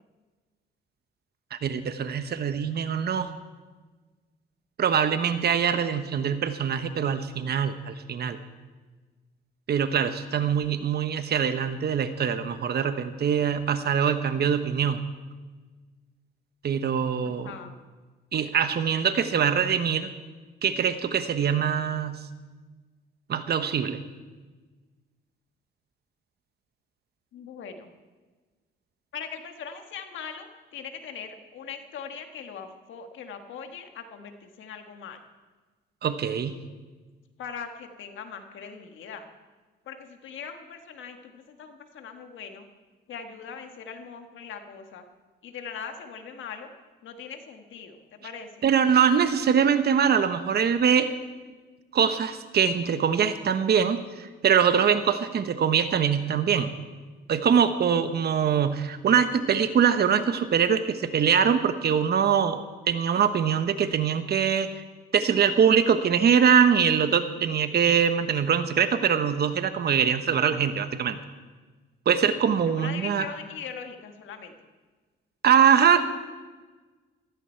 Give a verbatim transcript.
A ver, ¿el personaje se redime o no? Probablemente haya redención del personaje, pero al final, al final. Pero claro, eso está muy, muy hacia adelante de la historia. A lo mejor de repente pasa algo de cambio de opinión. Pero, Ajá. y asumiendo que se va a redimir, ¿qué crees tú que sería más, más plausible? Bueno, para que el personaje sea malo, tiene que tener una historia que lo, afo- que lo apoye a convertirse en algo malo, Ok, para que tenga más credibilidad. Porque si tú llegas a un personaje, tú presentas un personaje bueno que ayuda a vencer al monstruo y la cosa, y de la nada se vuelve malo, no tiene sentido, ¿te parece? pero no es necesariamente malo. A lo mejor él ve cosas que entre comillas están bien, pero los otros ven cosas que entre comillas también están bien. Es como, como una de estas películas de uno de estos superhéroes que se pelearon porque uno tenía una opinión de que tenían que decirle al público quiénes eran y el otro tenía que mantenerlo en secreto, pero los dos eran como que querían salvar a la gente, básicamente. Puede ser como Una división una... ideológica solamente. Ajá,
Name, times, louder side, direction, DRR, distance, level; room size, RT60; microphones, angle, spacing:
voice 1, 1.5-3.3 4.8-8.4 9.7-15.0 16.6-17.5 18.3-20.1 20.6-22.2 23.3-24.0 36.0-36.6 48.6-51.1 51.9-56.7 57.3-64.7 65.1-71.2 72.1-73.2 75.4-76.0, right 7 dB, 55° right, 10 dB, 1.1 m, -23 dB
voice 2, 17.2-17.7 27.3-27.9 29.1-35.2 37.4-39.2 39.8-42.7 43.1-45.0 45.4-46.7 47.0-48.5 72.4-74.7, left 6 dB, 75° left, 6 dB, 1.7 m, -40 dB
15.5 x 15.0 x 4.6 m, 1.3 s
cardioid pair, 90°, 20 cm